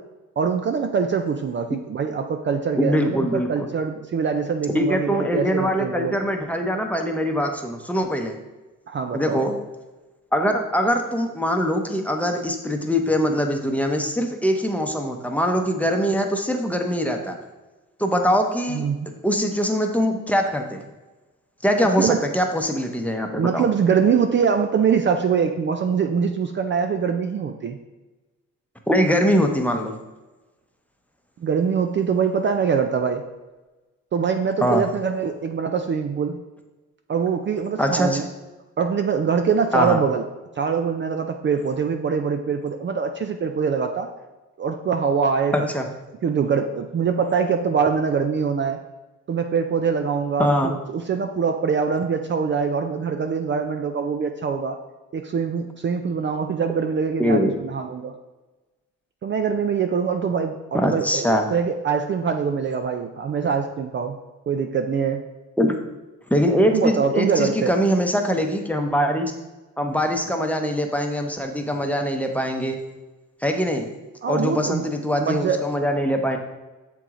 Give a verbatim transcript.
और उनका ना मैं कल्चर पूछूंगा कि भाई आपका कल्चर क्या है, बिल्कुल बिल्कुल कल्चर सिविलाइजेशन देखूंगा। ठीक है, तुम एलियन वाले कल्चर में ढल जाना, पहले मेरी बात सुनो सुनो पहले। हाँ देखो, अगर अगर तुम मान लो कि अगर इस पृथ्वी पे मतलब इस दुनिया में सिर्फ एक ही मौसम होता, मान लो कि गर्मी है तो सिर्फ गर्मी ही रहता, तो बताओ कि उस सिचुएशन में तुम क्या करते, क्या क्या हो सकता है, क्या पॉसिबिलिटीज है यहाँ पे? मतलब गर्मी होती है, मतलब मेरे हिसाब से वो एक मौसम मुझे मुझे चूज करना है, फिर गर्मी ही होती है। नहीं, गर्मी होती, मान लो गर्मी होती तो भाई पता है मैं क्या करता भाई, तो भाई मैं तो पहले अपने घर में एक बनाता स्विमिंग पूल, और वो मतलब अच्छा अच्छा, और अपने घर के ना चारों बगल चारों बगल मैं लगाता पेड़ पौधे, भी बड़े बड़े पेड़ पौधे, मतलब अच्छे से पेड़ पौधे लगाता, और तो हवा आए। अच्छा, क्योंकि मुझे पता है कि अब तो बारह महीना गर्मी होना है, तो मैं पेड़ पौधे लगाऊंगा, उससे ना पूरा पर्यावरण भी अच्छा हो जाएगा, और घर का भी एनवायरनमेंट होगा वो भी अच्छा होगा। एक स्विमिंग स्विमिंग पूल बनाऊंगा, फिर जब गर्मी लगेगी मैं उसमें नहा लूंगा। तो मैं गर्मी में ये करूंगा। और तो भाई अच्छा, आइसक्रीम खाने को मिलेगा भाई, हमेशा आइसक्रीम खाओ, कोई दिक्कत नहीं है। लेकिन एक चीज एक चीज की कमी हमेशा खलेगी कि हम बारिश हम बारिश का मजा नहीं ले पाएंगे, हम सर्दी का मजा नहीं ले पाएंगे, है कि नहीं? और जो बसंत ऋतु आती है उसका मजा नहीं ले पाएंगे।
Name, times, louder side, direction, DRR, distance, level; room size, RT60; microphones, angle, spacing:
voice 1, 0.4-6.2 8.9-9.4 18.7-19.1 21.8-22.2 23.4-27.8 31.4-33.2 34.1-36.4 37.1-38.3 38.8-40.2 40.6-44.1 44.6-45.7 46.2-48.8 49.3-54.8 55.1-58.1 59.2-64.2 64.5-65.2 66.7-67.7 74.2-74.9 75.2-75.6, right 6 dB, 40° right, 6 dB, 0.5 m, -23 dB
voice 2, 2.8-3.7 4.7-8.4 9.1-9.6 10.3-17.4 18.0-18.8 19.2-20.8 21.6-23.6 28.9-29.9 34.6-34.8 37.8-38.2 39.7-40.0 45.5-45.9 50.4-50.7 57.2-57.5 60.7-61.4 65.6-65.7 66.3-69.3 69.8-72.8 73.4-73.9 74.3-76.4, equal, 5° left, 3 dB, 0.8 m, -22 dB
6.8 x 4.6 x 3.7 m, 1.1 s
cardioid pair, 90°, 30 cm